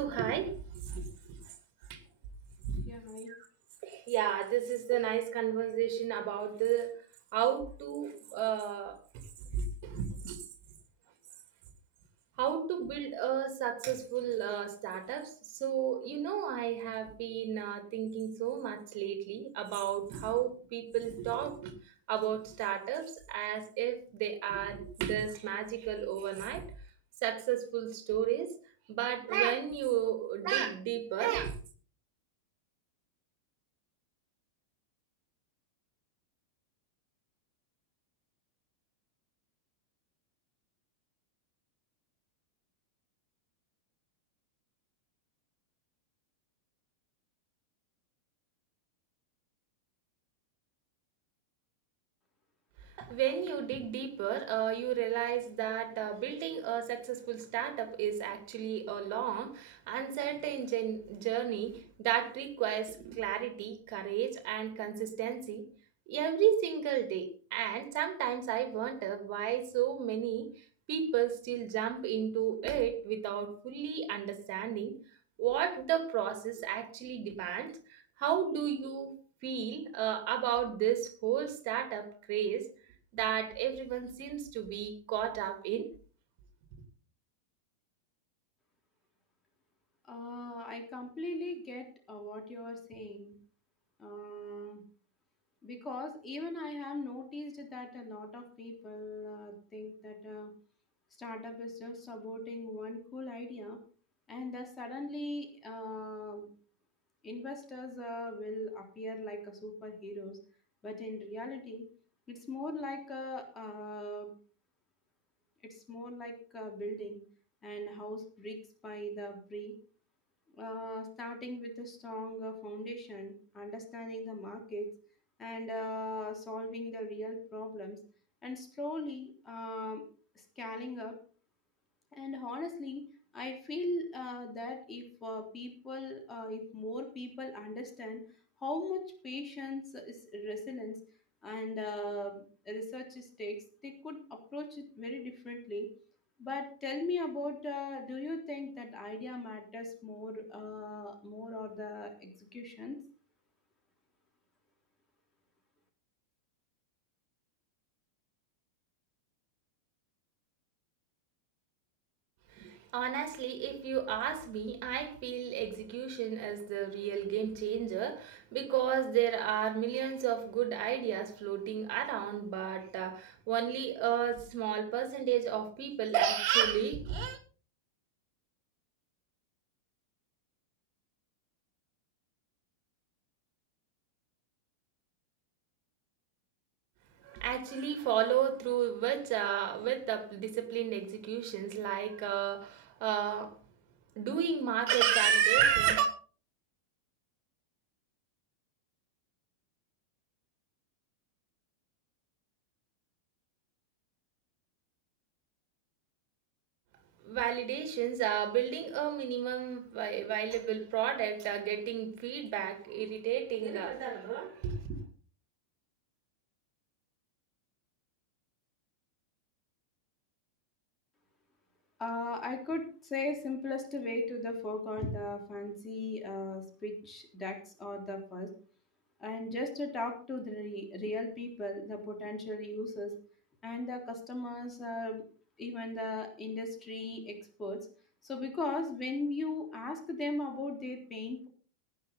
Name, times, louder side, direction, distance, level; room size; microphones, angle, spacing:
voice 1, 0.0-1.3 1.9-2.0 2.6-2.8 3.8-6.9 7.3-9.0 9.5-10.4 12.4-21.7 22.1-26.6 27.2-28.5 28.9-31.6 53.0-65.6 66.1-70.5 70.9-74.9 75.4-79.1 79.4-82.6 83.1-85.8 162.5-177.4 187.2-193.6 194.2-196.1 207.2-215.0, right 10 dB, 45° right, 3.0 m, -32 dB
voice 2, 2.9-3.3 90.1-93.4 94.0-94.8 95.6-100.5 101.2-103.8 104.3-106.5 107.2-110.4 110.8-111.8 112.3-114.3 115.7-117.2 117.6-118.6 118.8-119.7 120.6-124.9 125.4-128.0 128.4-130.0 130.6-131.1 132.1-133.0 133.3-138.2 138.6-141.0 141.4-144.2 144.5-145.9 146.4-153.0 222.0-228.5 229.2-233.2 233.6-235.2 235.6-237.9 238.2-241.5, left 2 dB, 20° left, 3.6 m, -39 dB
18.5 x 9.8 x 4.0 m
figure-of-eight pair, 90°, 0 cm